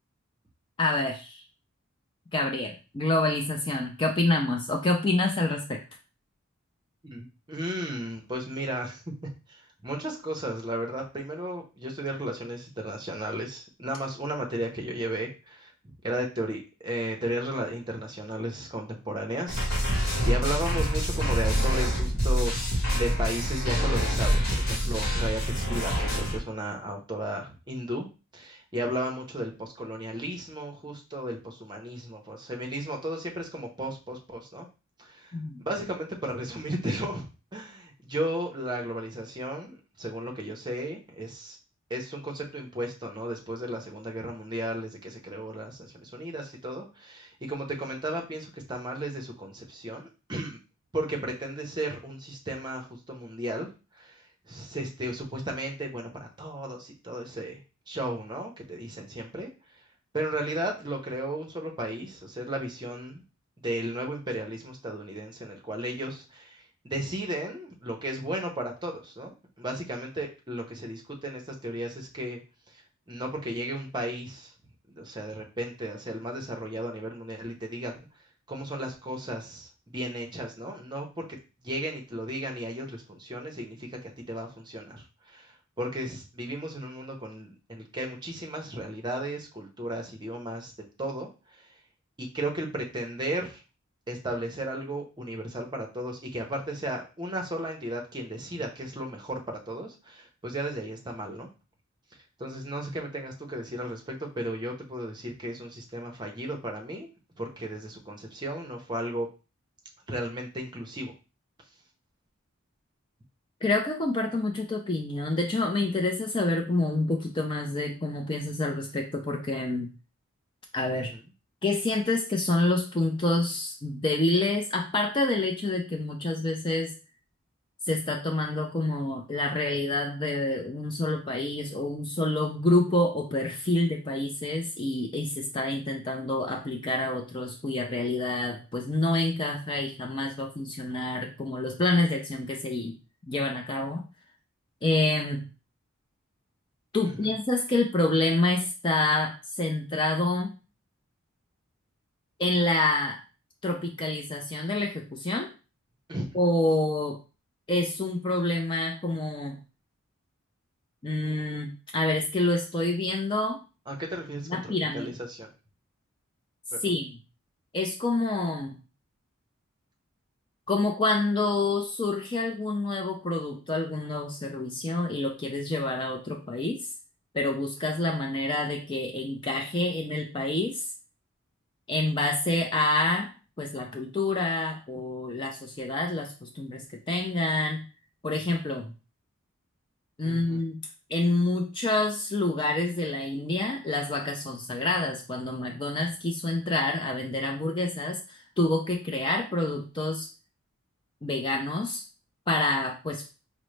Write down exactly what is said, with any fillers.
A ver, Gabriel, globalización, ¿qué opinamos o qué opinas al respecto? Mm, mm, pues mira, muchas cosas, la verdad. Primero, yo estudié relaciones internacionales. Nada más una materia que yo llevé era de teoría, eh, teorías rela- internacionales contemporáneas y hablábamos mucho como de sobre justo de países ya colonizados. Por ejemplo, Raya Textila, que es una autora hindú y hablaba mucho del poscolonialismo, justo del poshumanismo, posfeminismo, todo siempre es como post, post, post, ¿no? Ujú. Básicamente, para resumírtelo, yo, la globalización, según lo que yo sé, es, es un concepto impuesto, ¿no? Después de la Segunda Guerra Mundial, desde que se creó las Naciones Unidas y todo. Y como te comentaba, pienso que está mal desde su concepción, porque pretende ser un sistema justo mundial, s- este, supuestamente bueno para todos y todo ese show, ¿no? Que te dicen siempre. Pero en realidad lo creó un solo país, o sea, es la visión del nuevo imperialismo estadounidense en el cual ellos deciden lo que es bueno para todos, ¿no? Básicamente lo que se discute en estas teorías es que no porque llegue un país, o sea, de repente hacia el más desarrollado a nivel mundial y te digan cómo son las cosas bien hechas, ¿no? No porque lleguen y te lo digan y a ellos les funcione, significa que a ti te va a funcionar. Porque es- vivimos en un mundo con, en el que hay muchísimas realidades, culturas, idiomas, de todo, y creo que el pretender establecer algo universal para todos y que aparte sea una sola entidad quien decida qué es lo mejor para todos, pues ya desde ahí está mal, ¿no? Entonces, no sé qué me tengas tú que decir al respecto, pero yo te puedo decir que es un sistema fallido para mí, porque desde su concepción no fue algo realmente inclusivo. Creo que comparto mucho tu opinión. De hecho, me interesa saber como un poquito más de cómo piensas al respecto, porque, a Ujú. ver, ¿qué sientes que son los puntos débiles? Aparte del hecho de que muchas veces se está tomando como la realidad de un solo país o un solo grupo o perfil de países y, y se está intentando aplicar a otros cuya realidad pues no encaja y jamás va a funcionar como los planes de acción que se llevan a cabo. Em, ¿Tú Ujú. piensas que el problema está centrado en la tropicalización de la ejecución o es un problema como... Mm, a ver, es que lo estoy viendo ¿A qué te refieres con una pirámide. tropicalización? Perdón. Sí, es como, como cuando surge algún nuevo producto, algún nuevo servicio y lo quieres llevar a otro país, pero buscas la manera de que encaje en el país en base a pues la cultura o la sociedad, las costumbres que tengan. Por ejemplo, Ujú. Mm, en muchos lugares de la India, las vacas son sagradas. Cuando McDonald's quiso entrar a vender hamburguesas, tuvo que crear productos veganos para, pues,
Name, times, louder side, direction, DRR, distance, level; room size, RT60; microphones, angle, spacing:
voice 1, 0.8-1.4 2.3-5.8 35.3-35.6 113.6-119.9 120.7-121.1 121.6-126.9 127.9-143.0 143.3-144.1 144.8-145.5 146.9-150.5 152.4-153.2 153.6-155.5 156.3-157.2 157.7-159.6 161.0-163.6 164.5-165.1 166.8-167.2 167.7-168.8 170.7-176.9 177.3-180.9 181.9-187.8 188.2-188.9 190.2-190.8 191.1-200.3 201.2-202.0 202.5-203.2, left 2 dB, 25° left, 3 dB, 0.4 m, -27 dB
voice 2, 7.0-19.7 20.0-28.1 28.3-34.7 35.0-41.6 41.9-50.6 50.9-57.6 57.9-59.9 60.1-63.2 63.6-72.4 72.7-74.5 74.9-81.2 81.6-90.7 91.0-91.8 92.2-93.6 94.1-101.5 102.1-107.1 107.4-109.3 110.1-111.1 120.9-121.2 147.0-147.3 156.1-156.4 163.9-165.5 166.7-167.0 190.2-190.6, right 1 dB, 20° right, 2 dB, 0.7 m, -35 dB
Content warning, 19.5-26.4, equal, 45° left, 1.4 m, -26 dB
5.1 x 2.0 x 3.1 m, 0.32 s
head